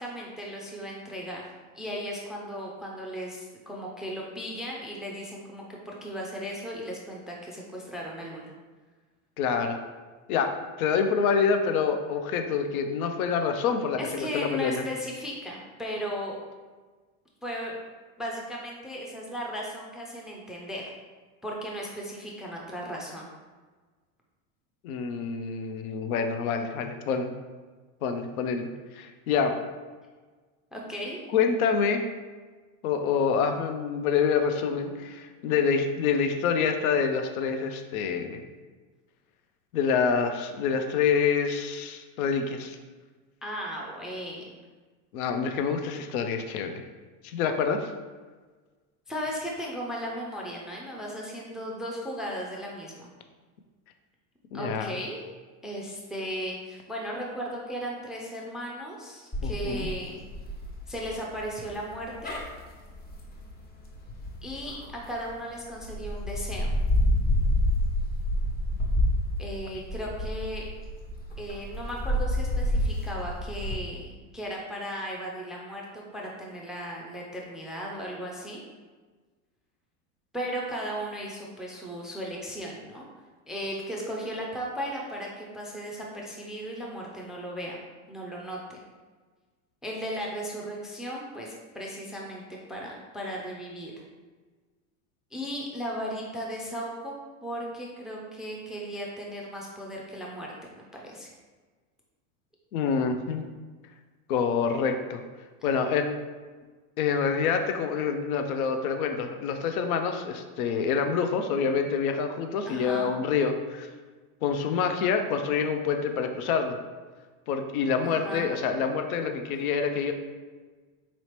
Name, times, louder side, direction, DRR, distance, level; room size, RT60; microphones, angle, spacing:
voice 1, 0.0-8.5 14.0-16.4 17.4-17.8 18.2-20.9 21.4-23.3 30.7-31.2 43.4-44.6 49.1-53.1 54.5-55.2 55.6-60.2 60.9-62.4 64.4-66.7 69.4-70.7 71.4-78.6 80.3-83.1 83.5-87.8 88.1-88.8 89.8-93.9 95.3-97.1 97.4-100.5 100.7-101.3 112.7-113.1 118.0-118.5, equal, ahead, -2 dB, 0.3 m, -36 dB
voice 2, 9.4-9.8 10.3-10.5 10.8-14.8 24.8-27.4 28.0-29.6 31.3-32.0 32.8-38.4 39.7-42.8 45.1-46.8 47.2-47.9 54.5-54.9 59.4-59.9 102.7-103.4 104.3-105.2 105.6-106.2 107.0-113.9 114.4-116.8 117.5-120.1, left 6 dB, 75° left, 6 dB, 0.6 m, -27 dB
sound 1, 59.3-65.3 65.8-73.8, left 1 dB, 20° left, 0.8 m, -29 dB
4.1 x 2.8 x 3.1 m, 1.4 s
hypercardioid pair, 100°, 43 cm